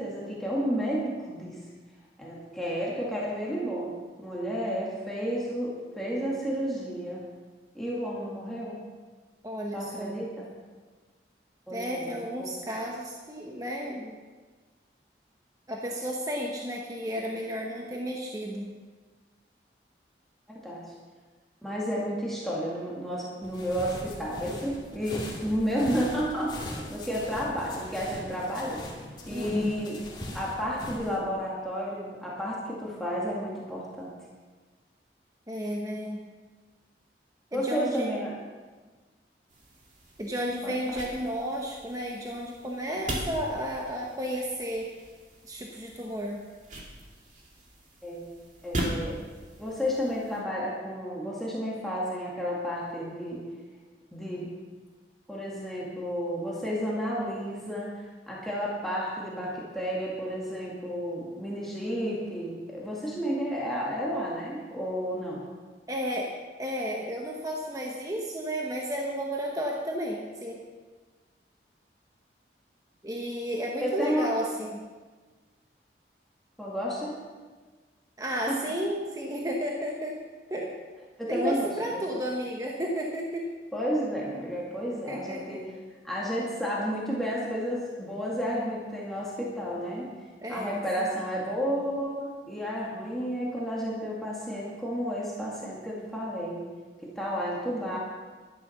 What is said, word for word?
certeza aqui que é o médico disse. Ela quer que eu quero ver ele bom. Mulher, fez, o, fez a cirurgia e o homem morreu. Tu Olha só. acredita? Pois Né? Tem é. alguns casos que, né, a pessoa sente, né, que era melhor não ter mexido. Verdade. Mas é muita história no, no, no meu hospital. E no meu não, no que eu trabalho, no que a gente trabalha. E a parte de laboratório, a parte que tu faz é muito importante. É, né? É de Vocês onde, também, é de onde pode vem o falar. diagnóstico, né? E de onde começa a, a conhecer esse tipo de tumor. É, vocês também trabalham com, vocês também fazem aquela parte de, de, por exemplo, vocês analisam aquela parte de bactéria, por exemplo, meningite, vocês também é, é lá, né? Ou não? É, é, eu não faço mais isso, né? Mas é no laboratório também, sim. E é muito Porque tem legal, uma, assim. tu gosta? Ah, sim, sim. Eu Tem também gosto pra gosto. tudo, amiga. Pois é, pois é, a gente, a gente sabe muito bem as coisas boas e as ruins que tem no hospital, né? A É, recuperação sim. é boa e a ruim é quando a gente vê o paciente como esse paciente que eu te falei, que está lá entubado,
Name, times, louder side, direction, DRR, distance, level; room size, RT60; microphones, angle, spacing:
voice 1, 0.0-1.6 2.2-4.0 4.2-7.2 7.7-8.8 9.7-10.4 11.7-12.5 20.5-20.9 21.6-28.8 29.3-30.0 30.3-34.1 37.5-38.3 40.6-41.0 48.0-48.3 48.6-49.2 49.6-53.4 54.1-54.5 55.3-65.4 73.8-74.3 76.6-77.2 78.5-78.6 81.2-82.0 83.7-85.6 86.0-90.1 90.5-96.6 97.0-98.0, equal, ahead, -6 dB, 2.1 m, -31 dB
voice 2, 9.4-10.2 11.7-14.1 15.7-18.7 29.2-29.7 35.5-36.2 37.5-38.2 40.2-44.9 45.4-46.4 65.9-66.3 66.6-70.6 73.0-74.8 78.2-80.2 80.5-80.7 81.3-83.5 85.1-85.6 90.4-91.2, equal, 20° right, -1 dB, 1.1 m, -32 dB
sound 1, 23.4-31.2, left 1 dB, 25° left, 2.5 m, -40 dB
sound 2, 39.5-50.4, right 1 dB, 45° right, 2.3 m, -40 dB
12.0 x 10.5 x 5.8 m, 1.4 s
head